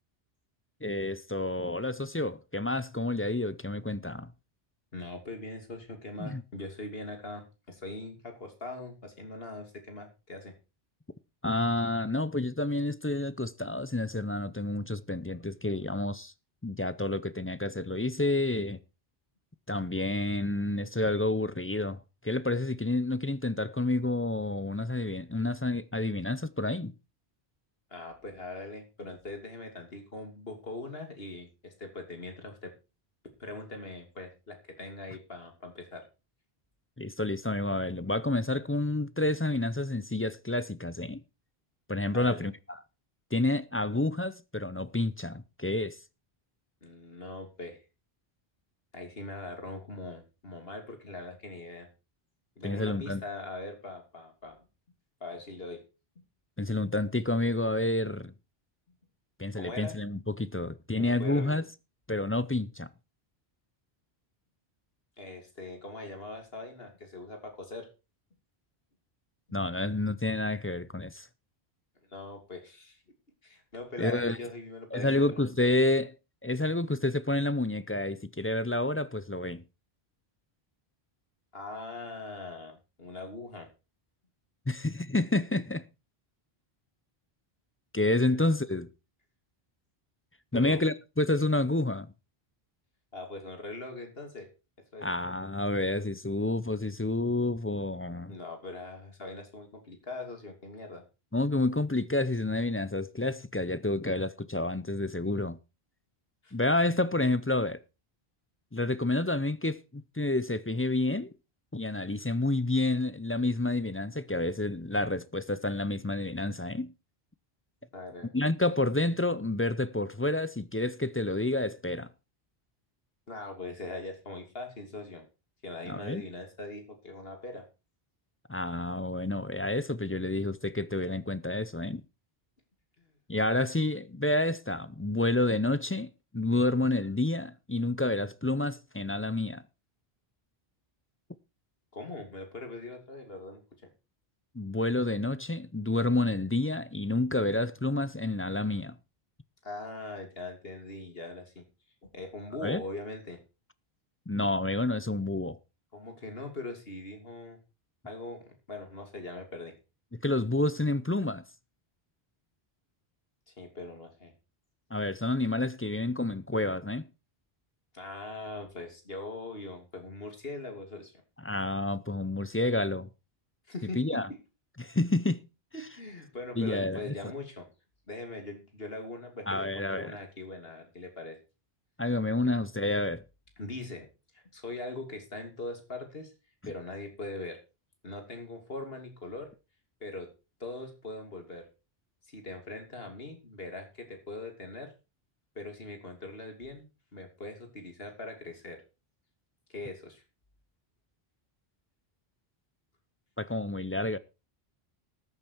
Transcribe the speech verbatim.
Esto, hola socio, ¿qué más? ¿Cómo le ha ido? ¿Qué me cuenta? No, pues bien, socio, ¿qué más? Yo estoy bien acá. Estoy acostado, haciendo nada. ¿Usted qué más? ¿Qué hace? Ah, no, pues yo también estoy acostado sin hacer nada, no tengo muchos pendientes que digamos, ya todo lo que tenía que hacer lo hice. También estoy algo aburrido. ¿Qué le parece si quiere, no quiere intentar conmigo unas, adivi- unas adi- adivinanzas por ahí? Ah, pues hágale. Pero entonces déjeme tantico, busco una y este, pues de mientras usted pregúnteme, pues, las que tenga ahí para empezar. Listo, listo, amigo. A ver, voy a comenzar con tres adivinanzas sencillas clásicas, ¿eh? Por ejemplo, la Hágale. primera. Tiene agujas, pero no pincha. ¿Qué es? No, pues, ahí sí me agarró como, como mal porque la verdad es que ni idea. Deme Piénselo una un tan- pista, a ver, para pa, pa, pa pa ver si lo doy. piénselo un tantico, amigo. A ver. Piénsele, ¿Cómo piénsele era? un poquito. ¿Me Tiene lo puede repetir? agujas, pero no pincha. Este, ¿cómo se llamaba esta vaina? Que se usa para coser. No, no, no tiene nada que ver con eso. No, pues. No, pues la verdad es que yo Es, soy primero para es eso, algo que pero usted, es algo que usted se pone en la muñeca y si quiere ver la hora, pues lo ve. ah, una aguja. ¿Qué es entonces? No me diga que la Pero, respuesta es una aguja. ah, pues un reloj entonces. Eso es. Ah, vea, si supo, si supo. No, pero ah, esa vaina es muy complicada, socio. Qué mierda. Como que muy complicada si son adivinanzas clásicas, ya tengo que haberla escuchado antes de seguro. Vea esta, por ejemplo, a ver. Les recomiendo también que, que se fije bien y analice muy bien la misma adivinanza, que a veces la respuesta está en la misma adivinanza, ¿eh? A ver, Blanca por dentro, verde por fuera. Si quieres que te lo diga, espera. no, pues esa ya está muy fácil, socio. Si en la A misma ver. adivinanza dijo que es una pera. Ah, bueno, vea eso, pues yo le dije a usted que tuviera en cuenta eso, ¿eh? Y ahora sí, vea esta. Vuelo de noche, duermo en el día y nunca verás plumas en ala mía. ¿Cómo? ¿Me lo puede repetir otra vez? La verdad no escuché. Vuelo de noche, duermo en el día y nunca verás plumas en ala mía. Ah, ya entendí, ya ahora sí. Es un A búho, ver. obviamente. No, amigo, no es un búho. ¿Cómo que no? Pero si dijo algo, bueno, no sé, ya me perdí. Es que los búhos tienen plumas. Sí, pero no sé. A ver, son animales que viven como en cuevas, ¿eh? Ah, pues yo obvio, pues un murciélago, socio. Ah, pues un murciélago. ¿Sí pilla? Bueno, Pilla pero era pues ya eso. mucho. Déjeme, yo, yo le hago una, pues que A le ver, a encontré unas ver. aquí buenas, a ver qué le parece. Hágame una usted, a ver. Dice, soy algo que está en todas partes, pero nadie puede ver. No tengo forma ni color, pero todos pueden volver. Si te enfrentas a mí, verás que te puedo detener, pero si me controlas bien, me puedes utilizar para crecer. ¿Qué es, socio? Está como muy larga.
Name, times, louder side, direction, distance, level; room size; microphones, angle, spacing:
voice 1, 0.8-4.3 6.2-6.4 11.4-16.3 16.6-18.8 19.7-26.9 37.0-41.2 41.9-42.5 43.3-46.0 52.6-53.2 56.6-58.3 59.4-61.6 62.1-62.9 69.5-71.3 74.0-74.4 74.9-76.1 76.4-79.6 84.7-85.8 87.9-88.9 90.5-92.1 95.0-98.4 101.3-105.6 106.5-107.8 108.7-111.3 111.7-116.9 118.3-122.1 125.8-126.2 128.5-132.0 133.3-139.6 144.5-148.9 152.6-152.8 154.3-155.6 160.2-161.4 164.9-167.1 171.4-173.1 173.9-174.3 174.8-175.4 176.6-177.1 179.5-180.1 182.0-183.2 203.4-204.2, left 2 dB, 15° left, 0.5 m, -29 dB
voice 2, 4.9-10.5 27.9-32.7 33.4-36.0 42.1-42.5 46.8-47.8 48.9-51.9 52.6-54.7 55.2-55.8 59.5-59.9 60.6-60.7 60.9-61.6 65.2-67.9 72.1-73.0 73.4-75.4 81.5-83.7 88.3-88.4 90.5-90.8 93.1-94.5 94.9-95.1 98.3-101.0 106.4-106.5 117.9-118.3 123.3-125.3 125.6-127.6 133.0-133.1 141.9-143.6 149.6-151.6 152.1-153.4 155.9-157.6 158.0-159.7 163.5-164.3 167.9-171.2 173.7-174.4 175.7-177.7 178.1-181.4 182.4-182.6 183.6-184.1 184.3-186.3 186.6-187.6 188.0-189.5 190.0-190.3 190.6-191.7 192.3-194.9 195.5-198.8 199.7-200.2, left 2 dB, 70° left, 3.2 m, -41 dB
14.0 x 9.1 x 4.6 m
omnidirectional pair, 1.0 m